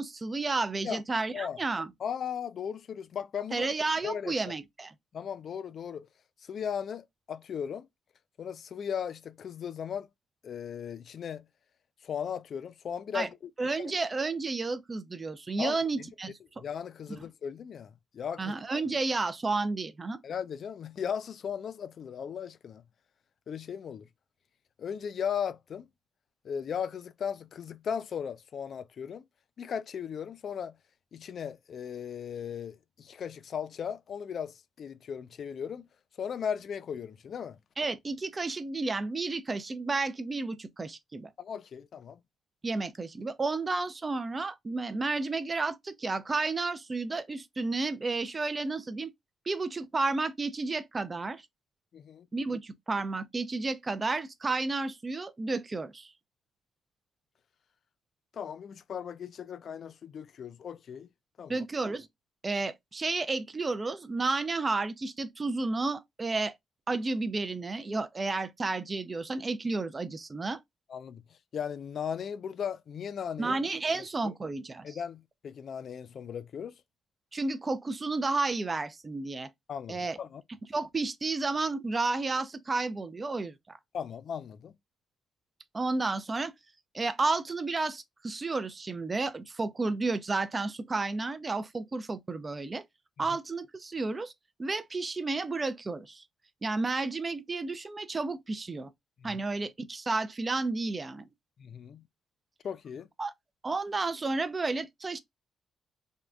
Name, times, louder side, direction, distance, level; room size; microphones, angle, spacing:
voice 1, 0.0-1.9 3.5-4.9 13.1-13.3 13.6-16.3 17.1-17.2 18.4-20.2 37.8-41.3 42.6-49.1 49.5-51.4 52.3-56.1 61.5-62.1 62.4-66.6 66.9-70.6 73.4-75.0 77.3-79.5 79.9-80.2 80.7-83.8 85.7-86.5 86.9-92.8 93.2-94.3 94.6-96.2 96.6-98.9 99.2-101.3 103.2-103.3 103.6-105.2, right 3 dB, 25° right, 0.4 m, -32 dB
voice 2, 2.0-3.7 4.0-4.3 5.1-6.1 6.5-7.9 8.4-10.1 10.4-11.4 12.0-13.3 13.8-13.9 15.6-15.8 16.6-18.5 20.2-22.8 23.5-24.1 24.8-25.9 26.4-29.3 29.6-30.8 31.1-35.9 36.2-37.6 41.4-42.2 51.9-52.3 58.3-61.1 61.4-61.6 70.9-71.2 71.5-73.6 74.2-74.3 74.8-76.7 79.7-80.4 83.9-84.7 93.3-93.4 99.2-99.4 101.6-102.0 102.6-103.1, left 7 dB, 55° left, 0.3 m, -37 dB
3.5 x 2.2 x 2.4 m
cardioid pair, 90°, 0 cm